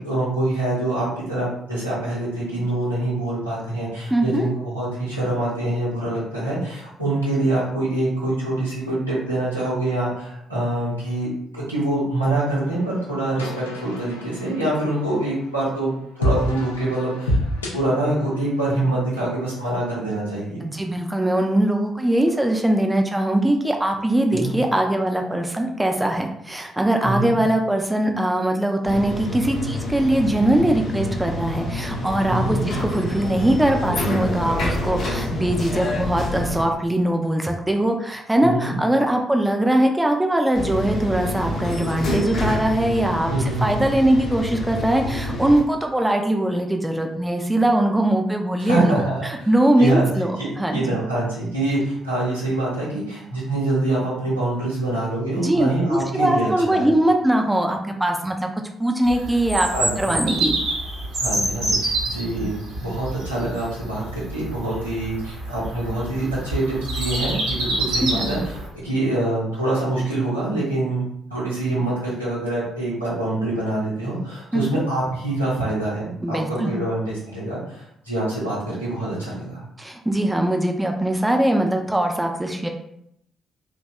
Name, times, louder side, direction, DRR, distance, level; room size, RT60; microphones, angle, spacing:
voice 1, 0.0-11.3 11.5-17.4 17.7-20.6 24.3-24.5 27.0-27.4 32.3-32.6 38.4-38.7 43.3-43.7 48.6-49.5 49.8-50.1 50.4-56.9 59.7-60.2 61.2-62.5 62.8-71.0 71.3-79.6, right 2 dB, 90° right, -9 dB, 0.7 m, -25 dB
voice 2, 4.1-4.5 20.6-43.3 43.6-50.3 50.6-50.9 55.4-58.5 58.8-59.7 60.0-60.5 68.0-68.3 74.5-74.6 76.2-76.8 79.8-82.7, right 1 dB, 10° right, 3 dB, 0.3 m, -21 dB
sound 1, 12.4-18.9, left 1 dB, 80° left, 0.3 m, -29 dB
sound 2, 28.8-36.6 40.6-45.6, left 1 dB, 50° left, 0.6 m, -27 dB
Bird vocalization bird call bird song, 59.0-68.7, right 2 dB, 65° right, 0.9 m, -27 dB
2.6 x 2.2 x 2.3 m, 0.73 s
figure-of-eight pair, 40°, 0 cm